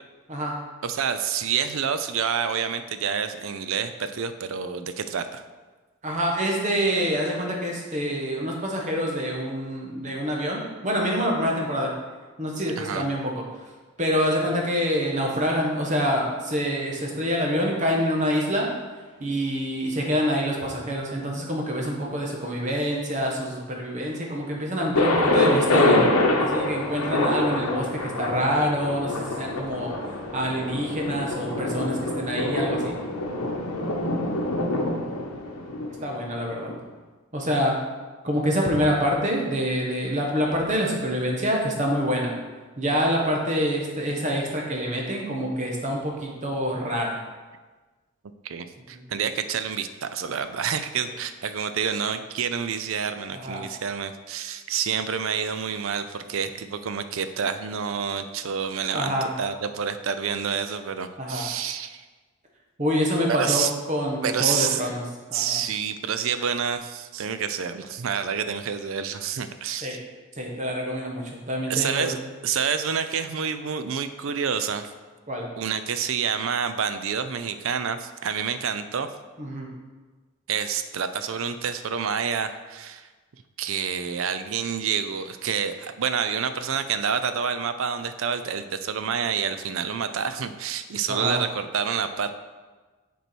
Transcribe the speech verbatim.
Ajá. O sea, si es Lost, yo ah, obviamente ya es en inglés perdidos, pero ¿de qué trata? Ajá, es de, haz de cuenta que es de unos pasajeros de un, de un avión. Bueno, mínimo la primera temporada. No sé si después cambia un Ajá. poco. Pero haz de cuenta que naufragan, o sea, se, se estrella el avión, caen en una isla y se quedan ahí los pasajeros. Entonces como que ves un poco de su convivencia, su supervivencia, como que empiezan a meter un poquito de misterio. Así que encuentran algo en el bosque que está raro, no sé si sean como alienígenas o personas que estén ahí, algo así. Está buena, la verdad. O sea, como que esa primera parte de, de la, la parte de la supervivencia está muy buena. Ya la parte este- esa extra que le meten, como que está un poquito rara. Ok. Tendría que echarle un vistazo, la verdad. Es como te digo, no quiero enviciarme, no quiero Ajá. enviciarme. Siempre me ha ido muy mal porque es tipo como que trasnocho, me levanto tarde Ajá. por estar viendo eso, pero... Ajá. Uy, eso me Pero, pasó s- con pero Juego de s- Tronos. Ajá. sí, pero sí es buena, tengo que hacerlo. La verdad que tengo que hacerlo. Sí, sí, te la recomiendo mucho. También ¿Sabes? te... ¿Sabes una que es muy, muy, muy curiosa? ¿Cuál? Una que se llama Bandidos Mexicanas. A mí me encantó. Ujú. Es, trata sobre un tesoro maya que alguien llegó, que, bueno, había una persona que andaba tratando el mapa donde estaba el, el tesoro maya y al final lo mataron y solo le Ajá. recortaron la parte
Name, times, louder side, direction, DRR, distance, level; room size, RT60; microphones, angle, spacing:
voice 1, 0.8-5.4 12.8-13.1 48.4-62.0 63.3-63.7 64.2-64.8 65.3-70.0 71.7-72.2 72.4-74.9 75.6-79.1 80.5-83.1 83.6-92.3, right 7 dB, 65° right, 10 dB, 0.5 m, -28 dB
voice 2, 6.0-11.9 12.4-13.7 14.0-18.7 19.2-26.0 26.4-32.9 36.0-36.7 37.3-37.7 38.2-42.3 42.8-47.2 48.9-49.0 53.3-53.6 58.9-59.3 61.2-61.4 62.8-65.0 65.3-65.6 69.8-70.0 70.3-72.2 75.3-75.5 79.4-79.7 91.1-91.4, equal, 35° right, -1 dB, 1.2 m, -26 dB
Thunder, 25.0-36.8, left 2 dB, 80° left, 0.9 m, -25 dB
8.1 x 4.6 x 4.5 m, 1.3 s
head